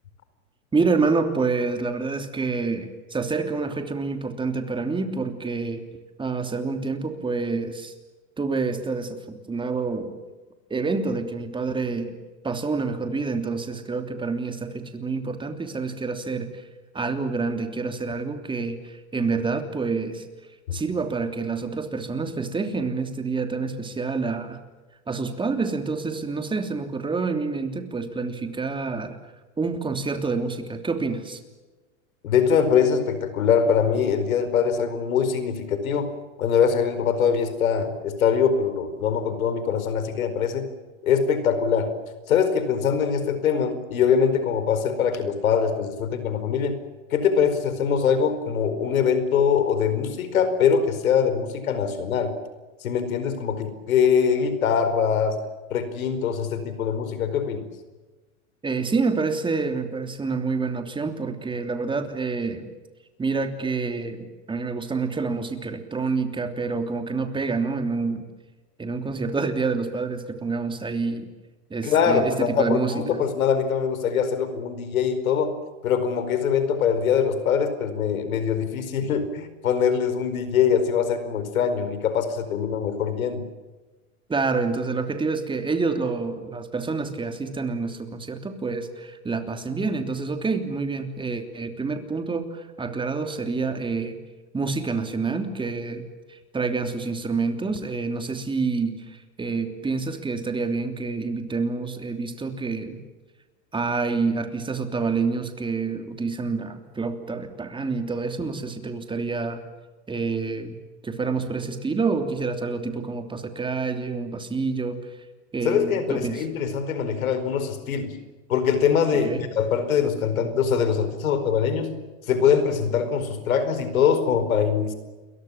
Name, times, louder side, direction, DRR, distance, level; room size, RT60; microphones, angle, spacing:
voice 1, 0.7-5.9 6.2-7.9 8.4-10.2 10.7-12.2 12.4-16.7 16.9-20.2 20.7-24.6 25.1-29.2 29.6-31.4 58.6-62.7 63.2-68.3 68.8-71.3 71.7-73.2 84.3-94.2 94.5-103.0 103.7-109.6 110.1-110.8 111.0-115.0 115.5-116.4 119.2-119.5, right 4 dB, 10° right, 7 dB, 3.1 m, -27 dB
voice 2, 32.2-36.1 36.4-40.7 41.0-41.9 42.3-46.8 47.1-52.3 52.8-55.4 55.7-57.7 71.8-75.6 75.8-83.4 115.6-118.2 118.5-121.9 122.3-124.9, left 7 dB, 90° left, 11 dB, 4.9 m, -23 dB
29.5 x 23.0 x 7.3 m, 1.2 s
supercardioid pair, 130°, 41 cm